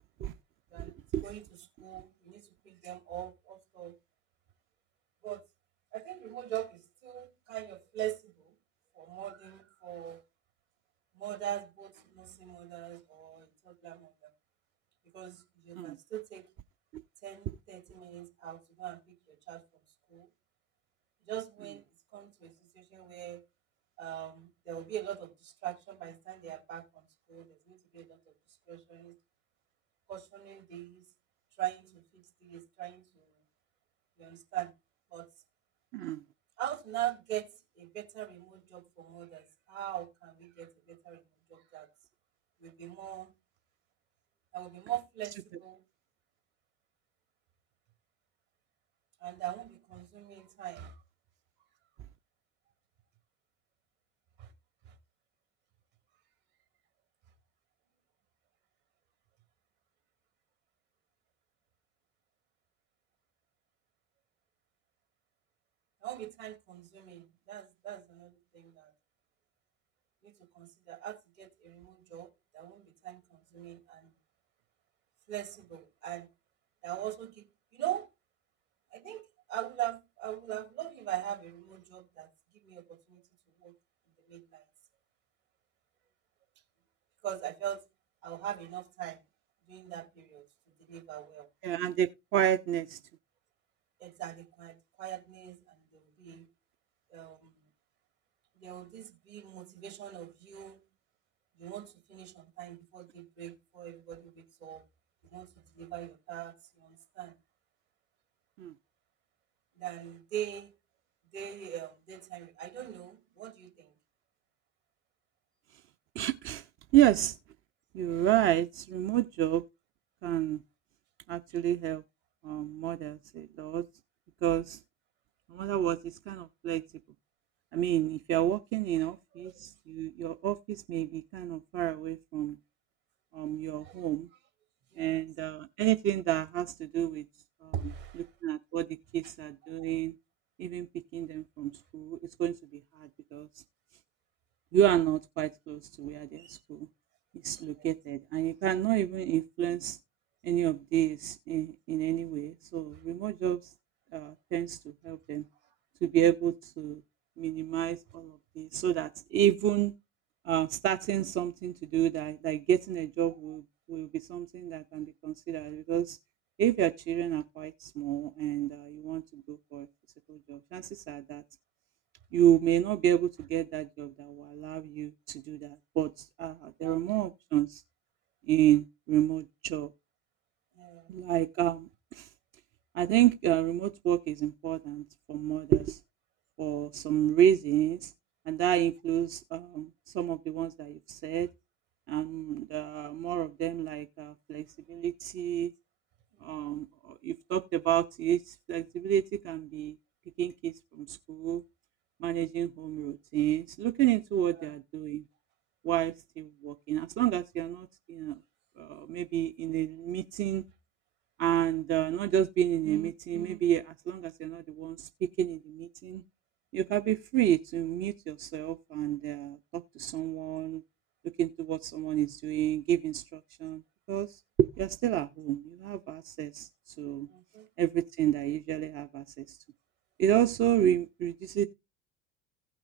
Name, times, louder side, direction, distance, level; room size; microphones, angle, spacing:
voice 1, 1.8-4.0 5.2-5.4 5.9-8.5 9.0-10.2 11.1-14.3 15.1-16.5 17.2-19.6 20.1-20.3 21.3-21.8 22.1-23.4 24.0-28.3 28.7-29.1 30.1-31.0 31.6-33.3 34.2-34.7 35.1-35.3 36.6-41.2 41.5-41.9 42.6-43.3 44.5-45.8 49.2-51.0 54.4-54.5 54.9-55.0 66.0-68.9 70.2-74.1 75.3-76.3 76.8-77.5 77.7-78.1 78.9-79.2 79.5-82.3 82.6-83.2 83.6-83.7 84.2-84.6 87.2-87.8 88.2-89.2 89.7-90.4 90.8-91.5 94.0-96.5 97.1-97.6 98.6-100.9 101.5-104.8 105.3-107.4 109.8-110.8 111.3-113.9 128.9-129.1 129.4-129.5 133.8-134.1 134.9-135.2 137.7-138.3 139.2-139.3 139.6-139.9 146.4-146.6 147.5-147.9 152.9-153.0 176.8-177.2 180.7-181.1 196.3-196.8 204.5-204.7 227.3-227.7, right 12 dB, 60° right, 2.0 m, -41 dB
voice 2, 91.6-93.0 108.6-108.7 116.2-116.6 116.9-117.4 117.9-119.6 120.2-120.6 121.3-122.0 122.4-123.8 124.4-124.8 125.5-126.8 127.7-132.6 133.3-134.3 135.0-137.2 137.6-137.7 138.4-140.1 140.6-140.9 141.1-142.5 143.0-143.5 144.7-146.9 147.4-150.0 150.4-153.7 154.1-154.8 155.0-155.5 156.0-157.0 157.4-159.9 160.5-163.6 163.9-166.2 166.6-169.9 170.3-171.4 172.3-177.8 178.5-179.9 181.1-182.3 182.9-186.0 186.6-188.1 188.5-189.9 190.1-191.5 192.1-195.7 196.4-199.9 200.4-201.6 202.2-205.2 205.8-208.4 208.8-210.6 211.4-216.2 216.7-220.8 221.4-223.8 224.1-226.7 227.0-227.3 227.8-229.6 230.2-231.7, right 11 dB, 35° right, 0.5 m, -30 dB
16.0 x 5.9 x 2.5 m
figure-of-eight pair, 70°, 37 cm